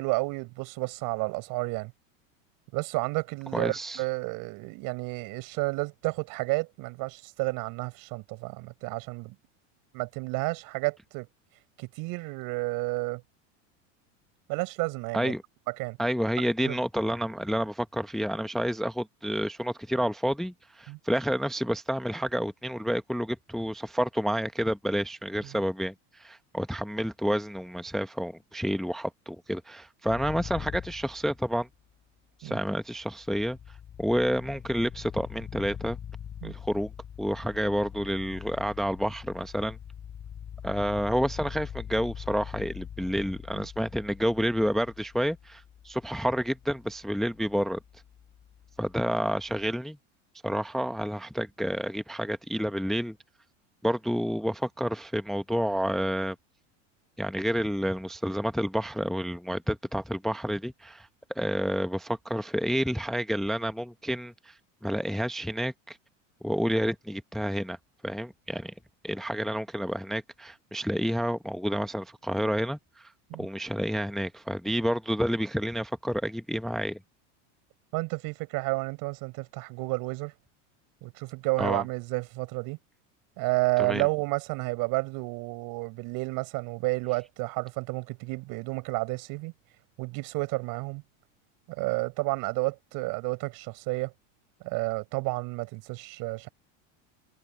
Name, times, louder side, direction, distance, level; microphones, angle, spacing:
voice 1, 0.0-1.9 2.7-9.3 9.9-11.3 11.8-13.2 14.5-15.3 15.8-16.0 16.6-16.8 20.9-21.0 32.4-32.6 36.4-36.5 73.3-73.5 77.9-80.3 81.0-82.8 83.4-89.5 90.0-91.0 91.7-94.1 94.6-96.5, right 25 dB, 60° right, 6.6 m, -31 dB
voice 2, 3.5-4.0 15.1-15.4 16.0-31.7 32.4-36.0 36.4-36.9 37.2-39.8 40.6-47.8 48.8-50.0 50.4-53.2 53.8-56.4 57.2-61.1 61.3-64.6 64.8-66.0 66.4-67.8 68.0-68.7 69.0-73.1 73.4-77.0 81.6-81.8 83.8-84.1, equal, ahead, 0.7 m, -29 dB
sound 1, 30.1-31.8 32.8-49.7, left 9 dB, 30° left, 6.7 m, -43 dB
supercardioid pair, 120°, 38 cm